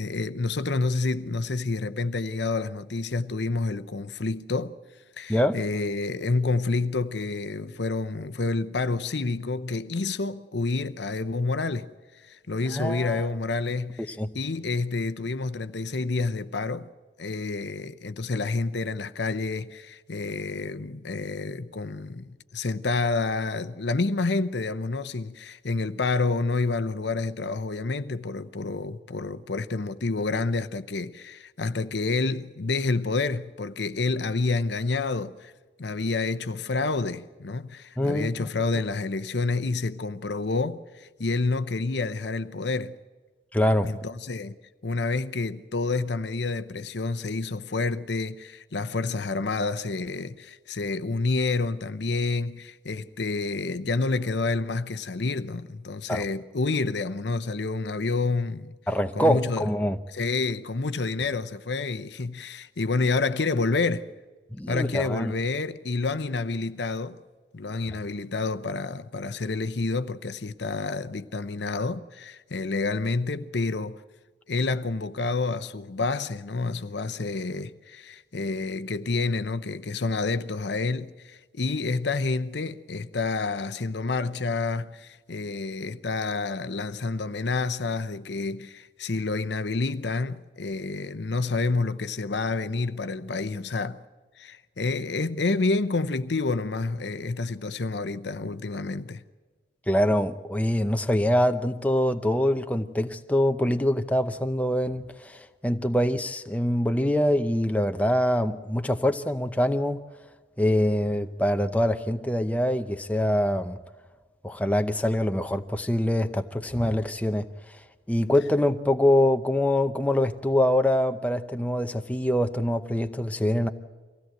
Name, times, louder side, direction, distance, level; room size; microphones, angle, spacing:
voice 1, 0.0-4.7 5.2-11.9 12.1-16.9 17.2-35.5 35.8-43.0 43.8-44.6 44.8-58.8 59.1-59.7 60.1-64.1 64.7-67.2 67.5-74.0 74.5-94.0 94.4-99.2, left 3 dB, 70° left, 0.8 m, -29 dB
voice 2, 12.7-13.3 14.2-14.3 38.0-38.5 43.5-43.9 56.1-56.2 58.9-60.0 64.5-65.3 99.9-110.0 110.6-113.8 114.4-117.8 118.1-123.7, left 1 dB, 10° left, 0.6 m, -24 dB
24.0 x 16.5 x 7.7 m
head